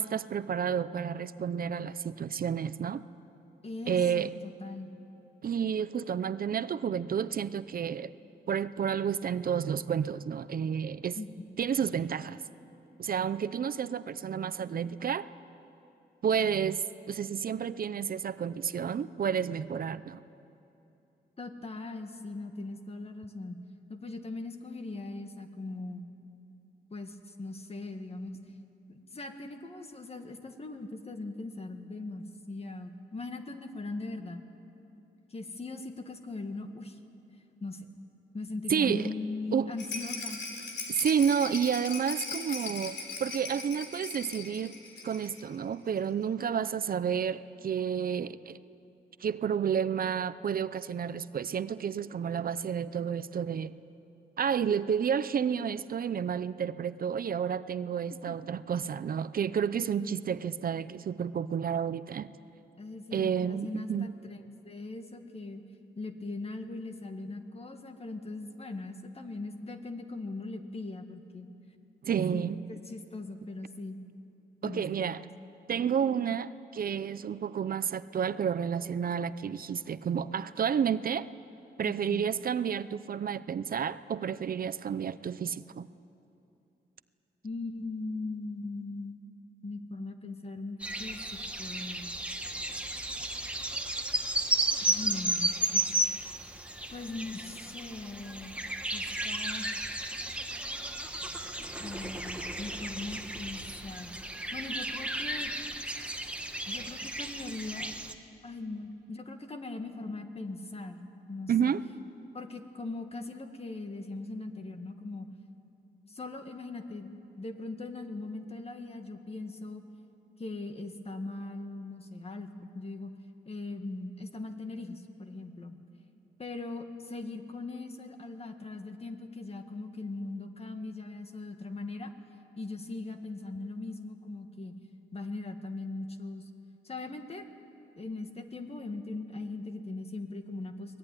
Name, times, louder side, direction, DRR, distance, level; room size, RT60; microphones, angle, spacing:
voice 1, 0.0-3.0 3.9-4.3 5.4-8.1 8.5-11.2 11.6-12.4 13.0-15.3 16.2-20.2 38.7-39.1 39.5-39.7 40.9-44.8 45.0-48.6 49.2-53.7 54.4-62.3 63.1-64.1 72.0-72.6 74.6-75.2 75.7-81.3 81.8-85.9 111.5-111.8, right 7 dB, 55° right, 15 dB, 0.6 m, -30 dB
voice 2, 3.6-4.9 11.2-11.3 21.4-23.6 23.9-26.1 26.9-28.4 28.9-34.4 35.3-37.0 37.6-37.9 38.3-40.7 58.1-58.4 60.0-60.3 62.8-65.6 66.0-71.5 72.3-72.4 72.7-74.0 74.6-75.2 81.8-82.2 87.4-89.2 89.6-91.2 91.6-92.2 94.9-96.0 96.9-98.6 98.9-99.7 101.8-104.1 104.5-105.5 106.7-108.0 108.4-111.7 112.3-115.3 116.1-119.8 120.4-123.1 123.5-125.8 126.4-132.1 132.6-134.8 135.1-136.5 136.8-137.5 138.0-141.0, left 3 dB, 35° left, 6 dB, 1.9 m, -40 dB
Rattle, 39.8-45.5 45.7-45.8 46.1-46.2, left 4 dB, 85° left, 4.0 m, -39 dB
sound 1, 90.8-108.1, right 1 dB, 5° right, 1.5 m, -34 dB
23.0 x 19.5 x 9.8 m, 2.8 s
wide cardioid pair, 110°, 18 cm